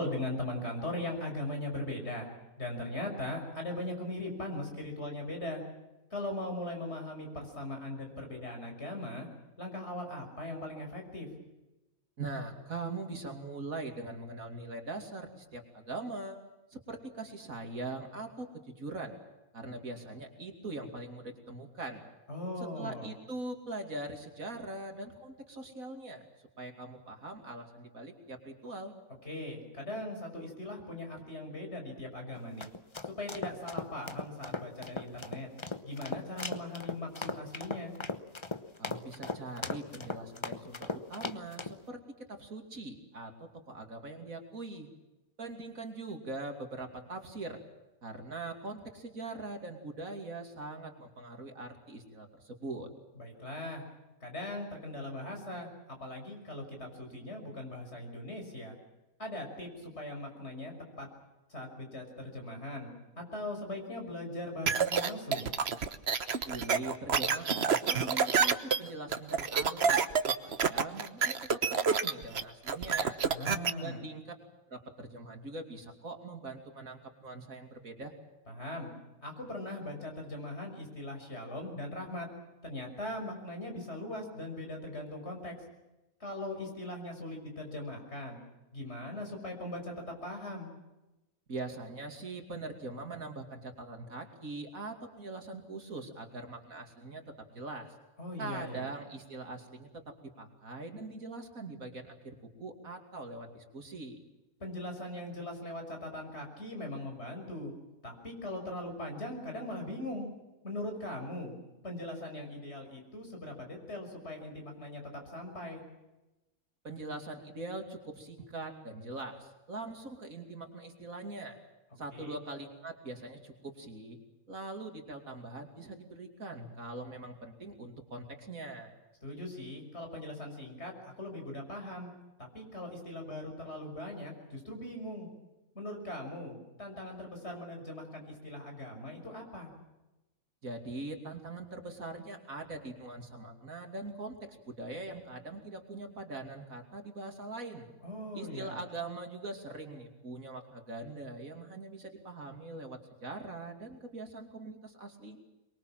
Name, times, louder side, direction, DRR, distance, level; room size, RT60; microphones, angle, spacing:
voice 1, 0.0-2.3 2.6-5.6 6.1-9.3 9.6-11.3 22.3-23.1 29.2-32.7 33.0-35.5 35.8-37.9 53.2-53.9 54.2-58.7 59.2-60.7 61.0-61.1 61.5-62.9 63.2-65.5 73.3-74.0 78.5-78.9 79.2-82.3 82.6-85.5 86.2-88.4 88.7-90.7 98.2-98.9 104.6-107.7 108.0-110.3 110.6-111.5 111.8-115.8 122.1-122.3 129.2-132.1 132.5-135.3 135.7-139.7 148.0-148.8, left 1 dB, 50° left, 3 dB, 6.4 m, -40 dB
voice 2, 12.2-16.4 16.7-19.1 19.5-22.0 22.6-26.3 26.6-28.9 38.8-44.9 45.4-47.6 48.0-52.9 66.5-73.2 73.6-74.2 74.7-78.1 91.5-97.9 98.4-104.2 116.8-121.6 122.0-124.2 124.5-128.9 140.6-147.9 148.3-155.4, right 2 dB, 70° right, 4 dB, 3.2 m, -42 dB
sound 1, 32.3-41.8, left 3 dB, 25° left, 1.0 m, -38 dB
sound 2, 64.7-73.7, right 6 dB, 50° right, 1.3 m, -28 dB
24.5 x 23.0 x 7.5 m, 1.0 s
omnidirectional pair, 1.5 m